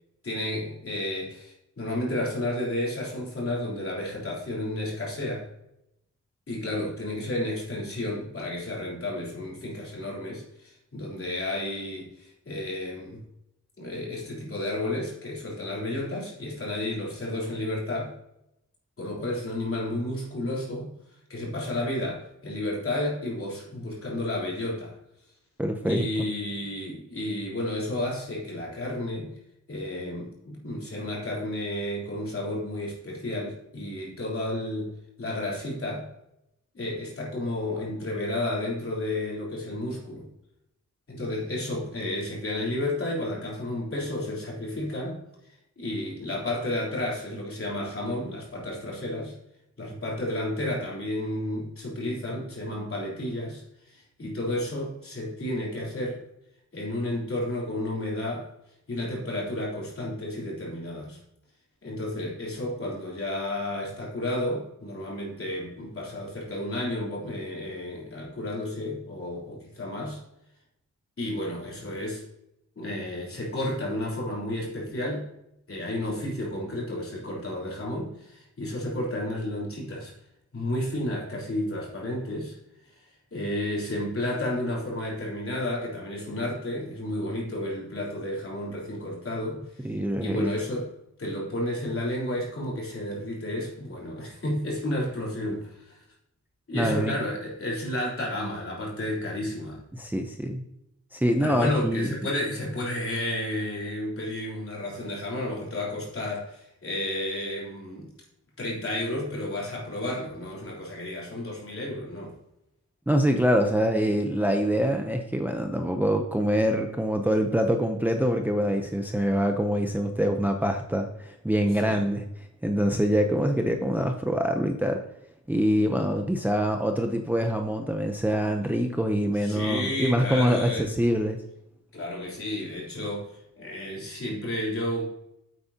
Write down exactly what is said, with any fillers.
Tiene, eh, normalmente las zonas de dehesa son zonas donde la vegetación escasea y claro, tiene que ser en extensión para que sea rentable. Son fincas enormes donde hay eh, eh, este tipo de árboles que sueltan las bellotas y están allí los cerdos en libertad, con lo cual es un animal muy musculoso que se pasa la vida en libertad y bus- buscando la bellota. Perfecto. Y, y, bueno, eso hace que la carne eh, sea una carne con un sabor muy especial y toda el- la grasita eh, está como entreverada dentro de lo que es el músculo. Entonces, eso eh, se crían en libertad y cuando alcanzan un peso se sacrifican y la parte de atrás es lo que se llama jamón, las patas traseras. La parte delantera también se utilizan, se llaman paletillas y todo eso se tiene que hacer en un entorno con una humedad y una temperatura constantes y determinadas. Entonces, eso cuando ya está curado, normalmente pasa cerca de un año eh, curándose o o quizá más. Y bueno, eso es, eh, se corta de una forma muy especial. Eh, hay un oficio concreto que es el cortado de jamón y eso se corta en unas lonchitas muy finas, casi transparentes. Eh, se emplatan de una forma determinada, que también es un arte. Es muy bonito ver el plato de jamón recién cortado. Y, Y bueno, eh, eso te lo pones en la lengua, es como que se derrite. Es, bueno, es una explosión. Y nada, eso, claro, mi- es la alta gama, la parte carísima. sí, sí. Sí, Pero no, bueno, que se aquí, puede, se puede eh, pedir una ración de jamón, a lo mejor te va a costar eh, treinta euros, pero vas a probarlo, no es una cosa que digas, son dos mil euros, no. no, sí, claro, o sea, eh, la idea es que, bueno, tampoco comer como todo el plato completo, porque, bueno, ahí se, se me va, como dicen ustedes, una pasta bien grande. Sí. Entonces ya como se quería como nada más probarlo y tal. Y bueno, quizá otro tipo de jamón también sean ricos y menos, y Sí, más como claro, eh, accesibles. claro que sí. De hecho, eh, siempre yo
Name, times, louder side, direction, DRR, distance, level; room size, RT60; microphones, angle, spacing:
voice 1, 0.2-5.5 6.5-13.2 13.8-18.1 19.0-20.9 21.3-25.0 25.8-29.4 29.7-36.1 36.7-40.3 41.1-45.2 45.8-49.3 49.8-56.2 56.7-58.5 58.9-61.2 61.8-70.2 71.2-72.2 72.8-75.3 75.7-80.1 80.5-82.6 82.9-83.0 83.3-89.9 90.2-90.9 91.2-96.0 96.7-99.8 101.4-108.1 108.6-112.3 121.8-122.0 129.3-130.9 131.9-135.1, left 1 dB, 50° left, -4 dB, 3.7 m, -32 dB
voice 2, 25.6-26.1 89.8-90.5 96.7-97.1 99.9-100.7 101.1-102.1 113.1-122.3 122.6-125.0 125.5-131.4, equal, 5° right, 4 dB, 0.7 m, -25 dB
9.2 x 8.1 x 2.8 m, 0.81 s
wide cardioid pair, 115°, 29 cm